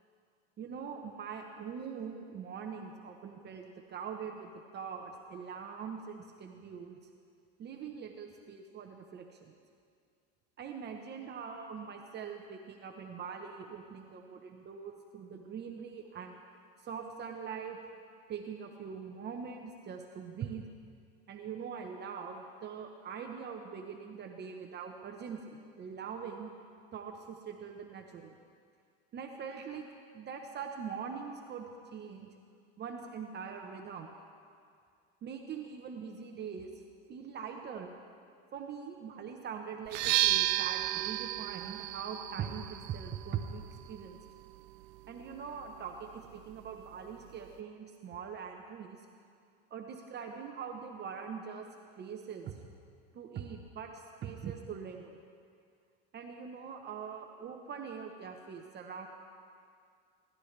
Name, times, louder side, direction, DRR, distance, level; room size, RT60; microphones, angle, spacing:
voice 1, 0.6-7.0 7.6-9.5 10.6-16.4 16.8-17.8 18.3-20.7 21.3-26.5 26.9-28.4 29.1-32.3 32.8-34.1 35.2-36.7 37.1-37.9 38.5-44.2 45.1-49.1 49.7-51.7 52.0-52.6 53.1-55.2 56.1-59.1, right 6 dB, 30° right, 3 dB, 1.0 m, -42 dB
sound 1, 39.8-47.6, right 17 dB, 75° right, 0.5 m, -35 dB
26.0 x 12.0 x 3.3 m, 2.3 s
supercardioid pair, 120°, 32 cm